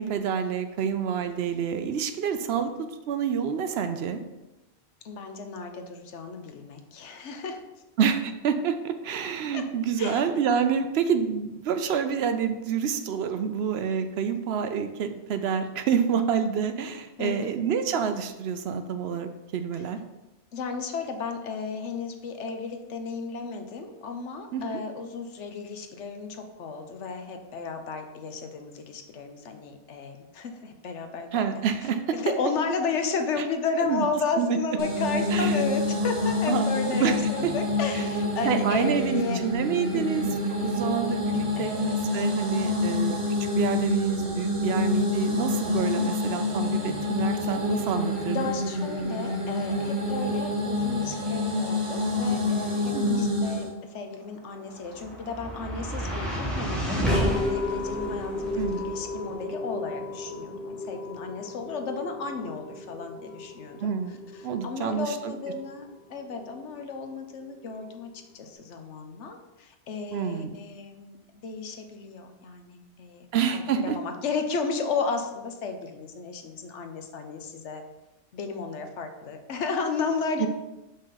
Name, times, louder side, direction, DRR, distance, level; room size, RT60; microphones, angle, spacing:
voice 1, 0.0-4.2 8.0-20.0 24.5-24.8 31.3-32.2 33.4-33.5 33.8-34.1 34.4-34.6 35.3-35.6 36.5-37.5 37.9-38.0 38.4-40.3 40.6-43.2 43.6-48.5 52.9-53.2 58.6-58.9 63.8-65.4 70.1-70.6 73.3-74.0 80.4-80.5, right 7 dB, 70° right, 8 dB, 0.8 m, -28 dB
voice 2, 5.0-7.6 9.5-9.6 10.0-10.2 17.2-17.6 20.5-31.5 32.1-39.4 39.9-40.4 41.6-42.2 44.6-45.2 48.3-63.9 64.6-71.2 71.4-77.8 78.3-80.5, left 4 dB, 80° left, 5 dB, 1.1 m, -33 dB
sound 1, 34.8-53.7, left 2 dB, 30° right, 0.9 m, -27 dB
sound 2, 54.5-66.8, left 1 dB, ahead, 1.3 m, -32 dB
5.3 x 3.7 x 5.6 m, 1.0 s
omnidirectional pair, 1.2 m